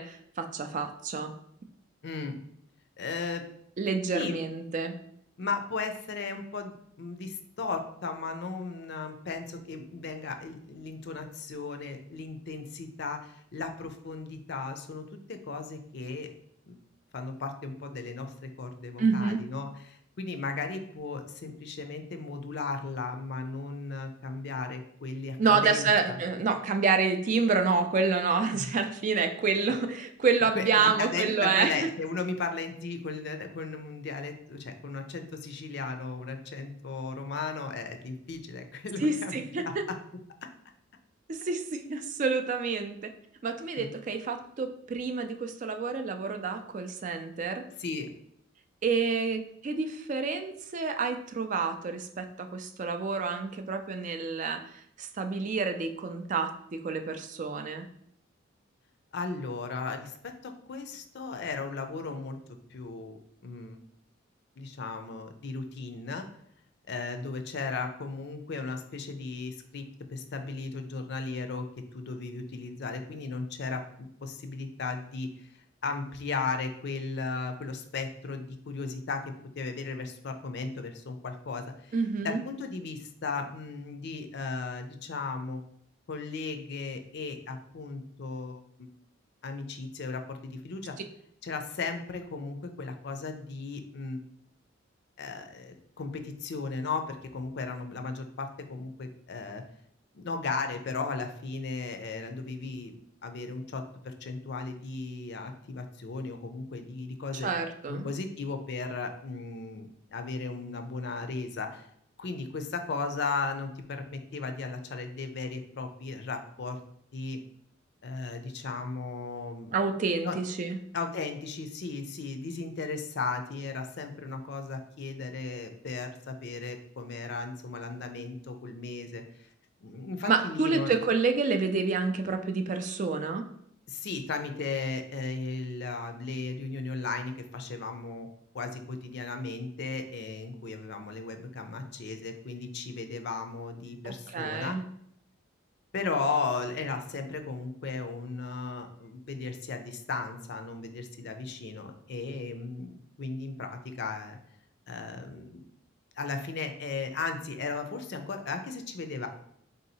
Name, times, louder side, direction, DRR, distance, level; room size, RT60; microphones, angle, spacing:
voice 1, 0.0-1.3 3.8-4.9 19.0-19.4 25.4-31.7 39.0-39.6 41.3-43.0 43.4-47.6 48.8-57.9 81.9-82.4 107.3-108.1 119.7-120.8 130.2-133.4 144.0-144.8, right 4 dB, 40° right, 7 dB, 0.4 m, -28 dB
voice 2, 2.0-2.4 3.0-3.4 4.1-4.3 5.4-6.7 7.0-16.3 16.7-16.8 17.1-26.2 28.5-28.7 30.5-39.3 43.8-43.9 47.8-48.1 59.1-62.4 62.7-63.2 63.4-63.8 64.6-66.3 66.9-69.8 70.1-71.7 71.9-75.5 75.8-79.2 79.6-81.9 82.2-85.6 86.1-88.9 89.4-91.0 91.4-94.2 95.2-99.6 100.1-107.5 107.9-111.9 112.2-116.8 117.1-117.4 118.0-119.8 120.2-120.4 120.9-129.5 129.8-130.9 133.9-138.3 138.5-144.8 145.9-154.4 154.9-155.7 156.2-159.3, left 4 dB, 60° left, 7 dB, 0.5 m, -36 dB
3.6 x 2.7 x 4.1 m, 0.70 s
head